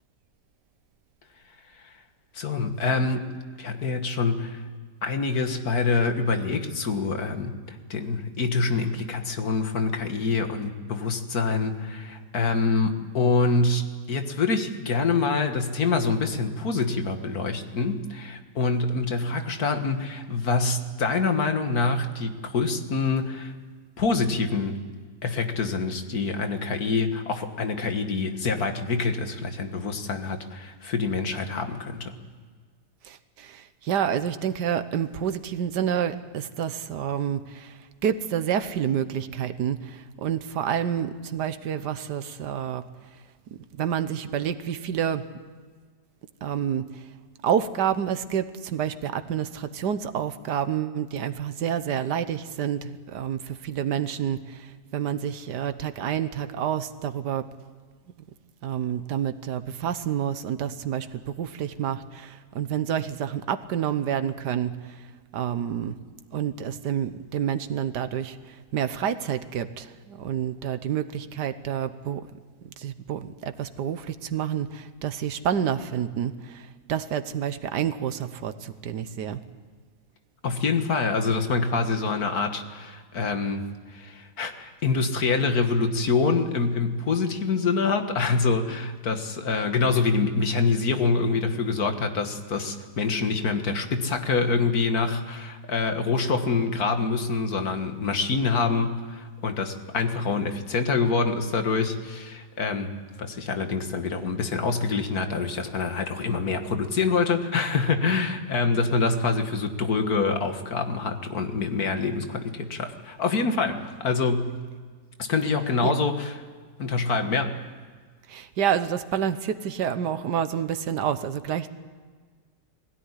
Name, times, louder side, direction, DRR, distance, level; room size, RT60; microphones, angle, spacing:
voice 1, 2.3-3.3 3.6-4.6 5.0-23.5 24.0-24.8 25.2-32.1 80.4-83.6 83.9-114.6 115.2-116.3 116.8-117.6, left 4 dB, 65° left, 7 dB, 2.1 m, -26 dB
voice 2, 33.0-42.8 43.5-45.3 46.4-47.0 47.4-57.5 58.6-65.0 65.3-66.0 66.3-72.2 72.6-79.4 115.8-115.9 118.3-121.7, right 9 dB, 90° right, 10 dB, 1.6 m, -29 dB
21.5 x 17.0 x 9.9 m, 1.5 s
omnidirectional pair, 1.8 m